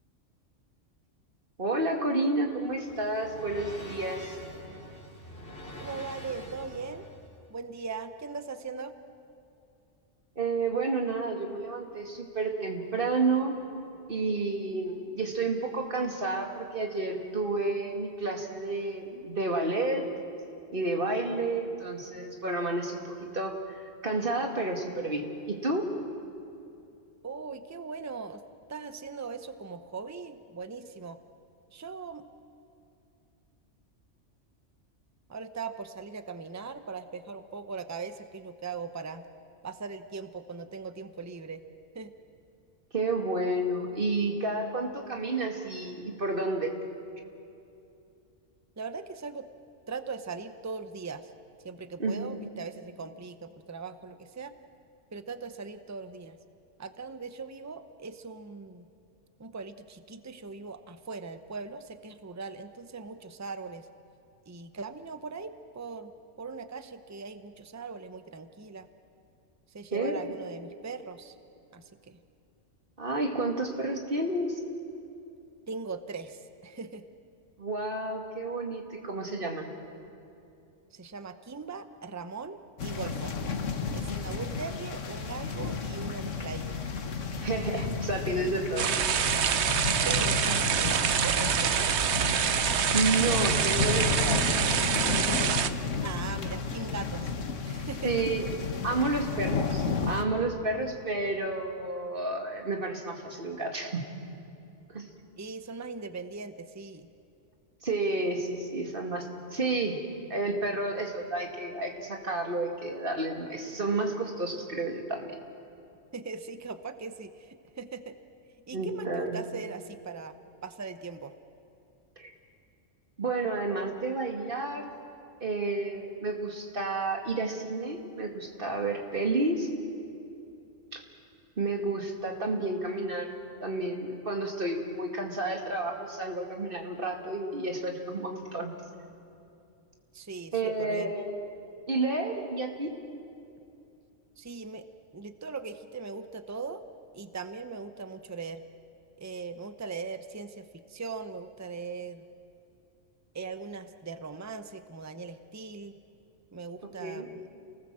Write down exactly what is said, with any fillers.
Hola Corina, ¿cómo estás? Buenos días. Hola, Vale, ¿todo bien? Buen día. ¿Qué andas haciendo? Eh, bueno, nada, yo me levanté súper temprano y, y estoy un poco cansada porque ayer tuve mi clase de, de ballet y de baile, entonces, bueno, amanecí un poquito cansada, pero súper bien. ¿Y tú? Uy, qué bueno. ¿Estás haciendo eso como hobby? Buenísimo. Yo ahora estaba por salir a caminar para despejar un poco la cabeza, que es lo que hago para pasar el tiempo cuando tengo tiempo libre. Qué bueno. ¿Y cada cuánto caminas y, y por dónde? La verdad que es algo, trato de salir todos los días, siempre que puedo, Ujú. viste, a veces se complica por trabajo, lo que sea, pero trato de salir todos los días. Acá donde yo vivo es un, un pueblito chiquito y yo vivo afuera del pueblo, sé que es rural, entonces hay muchos árboles. Y camino por ahí, por, por una calle que hay muchos árboles, muy tranquila. Sé llevar a alguno ¿Qué? de mis perros, así que Ay, ¿cuántos perros tienes? tengo tres. Wow, qué bonito. ¿Y cómo se llaman? Se llama Kimba, Ramón y Wolfgang. Es una Bull Terrier, un galgo y una mezcladita. O sea, tienes de todo. Exacto. ¿Vos tenés perros? No, tengo dos gatos. Ah, mira, Team Gatos. Sí, amo los perros, amo los perros, pero me parece más fácil un gato. Y son más independientes, sí. Sí, sí, sí, son más. Sí, el perro, eso, hay que, hay que sacarlo, hay que darle. es- Son más costosos, creo yo también. Sí, capaz que sí. ¿Y qué más te gusta Entonces, hacer así para pasar el tiempo? bueno, además de bailar, eh, me gusta ir al cine, me gusta ver pelis. Me gusta también caminar, también cuando estoy muy cansada del trabajo salgo a caminar un rato y, y eso ayuda un montón. Sí, súper bien. Eh, ¿y leer? ¿Y a ti? Sí, me- de todo lo que dijiste me gusta todo y también me gusta mucho leer. Eh, me gusta leer ciencia ficción, me gusta leer eh, algunas de romance como Daniel Steele, me Ok. gusta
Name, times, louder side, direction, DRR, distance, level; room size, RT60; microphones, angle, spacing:
voice 1, 1.6-4.3 10.4-13.6 14.1-20.0 20.7-25.9 42.9-46.7 52.0-52.4 69.9-70.4 73.0-74.6 77.6-79.7 87.4-88.9 92.9-94.8 98.0-98.5 98.8-104.1 104.9-105.1 107.8-110.0 110.3-115.3 118.7-119.4 122.2-122.3 123.2-124.9 125.4-129.7 130.9-131.0 131.6-133.3 133.6-138.7 140.5-141.4 141.9-142.9 157.0-157.3, right 2 dB, 45° right, 3 dB, 2.4 m, -30 dB
sound 1, 2.2-7.3, equal, 45° left, 3.8 m, -45 dB
voice 2, 5.8-7.0 7.5-8.9 27.2-28.4 28.7-31.2 31.7-32.2 35.3-39.2 39.6-41.6 41.9-42.1 48.8-49.5 49.9-51.3 51.6-54.5 55.1-56.4 56.8-58.9 59.4-63.9 64.5-66.1 66.4-68.9 69.7-71.4 71.7-72.2 75.7-77.1 80.9-83.4 83.9-86.8 88.9-89.1 89.7-92.0 96.0-97.3 97.6-98.3 105.4-107.1 116.1-118.2 118.7-120.4 120.6-121.3 140.1-141.1 144.4-144.8 145.1-146.8 147.1-148.6 149.2-152.2 153.3-156.0 156.5-157.5, right 4 dB, 15° right, 10 dB, 0.7 m, -40 dB
Soft rain and thunder, 82.8-100.2, left 5 dB, 80° left, 1.7 m, -32 dB
sound 2, 88.8-95.7, right 8 dB, 65° right, 1.1 m, -26 dB
28.5 x 19.5 x 7.5 m, 2.7 s
omnidirectional pair, 1.3 m